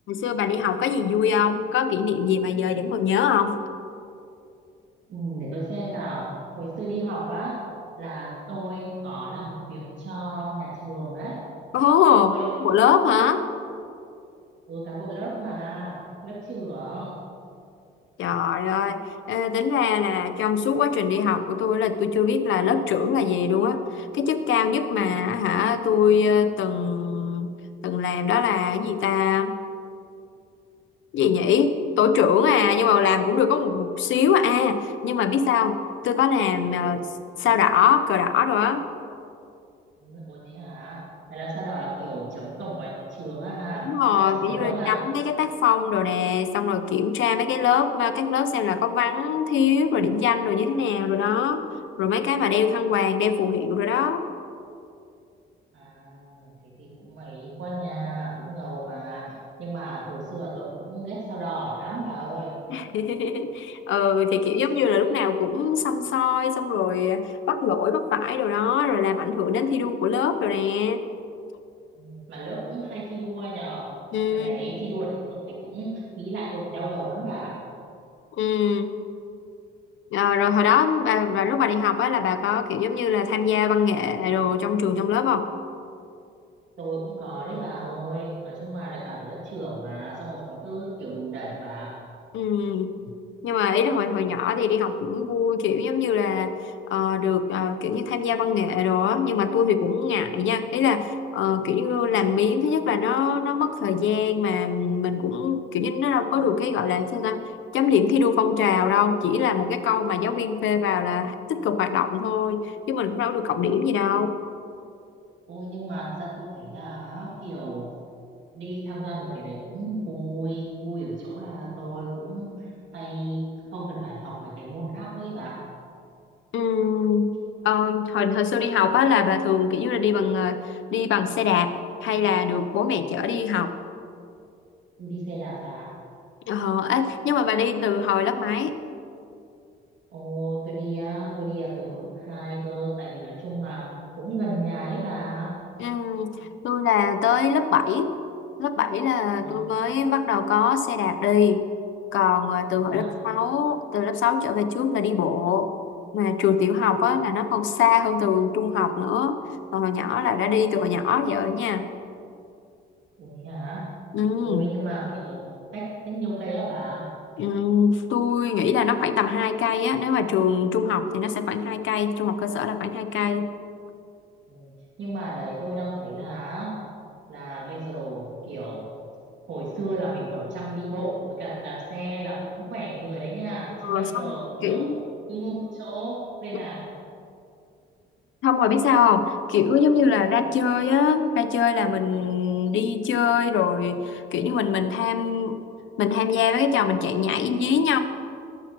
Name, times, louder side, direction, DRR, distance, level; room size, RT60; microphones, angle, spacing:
voice 1, 0.1-3.6 11.7-12.3 12.6-13.4 18.2-19.0 19.3-27.5 27.8-29.5 31.1-35.8 36.0-37.0 37.4-38.8 43.8-51.6 52.0-54.2 62.7-71.0 74.1-74.6 78.4-79.0 80.1-85.4 92.3-92.9 93.4-96.5 96.9-107.4 107.7-114.3 126.5-127.4 127.6-131.7 132.0-133.7 136.5-138.7 145.8-146.3 146.6-148.1 148.6-151.6 152.1-155.7 156.1-159.4 159.7-161.9 164.1-164.7 167.4-173.5 183.8-184.3 184.6-185.0 188.4-195.6 196.0-198.0, left 7 dB, 75° left, 9 dB, 0.8 m, -23 dB
voice 2, 5.1-7.6 8.0-11.4 12.3-12.5 14.7-17.1 40.0-41.0 41.3-45.0 55.7-62.6 65.0-65.1 72.0-73.9 74.3-77.6 86.8-92.0 115.5-117.9 118.5-125.6 135.0-135.9 140.1-145.6 146.4-146.5 149.4-149.5 152.7-153.1 157.0-157.1 163.2-164.0 164.4-167.1 174.5-174.7 175.0-176.8 177.3-178.9 179.5-184.9 185.3-186.8, right 2 dB, 70° right, -6 dB, 2.6 m, -33 dB
20.0 x 7.3 x 3.0 m, 2.5 s
cardioid pair, 90°, 20 cm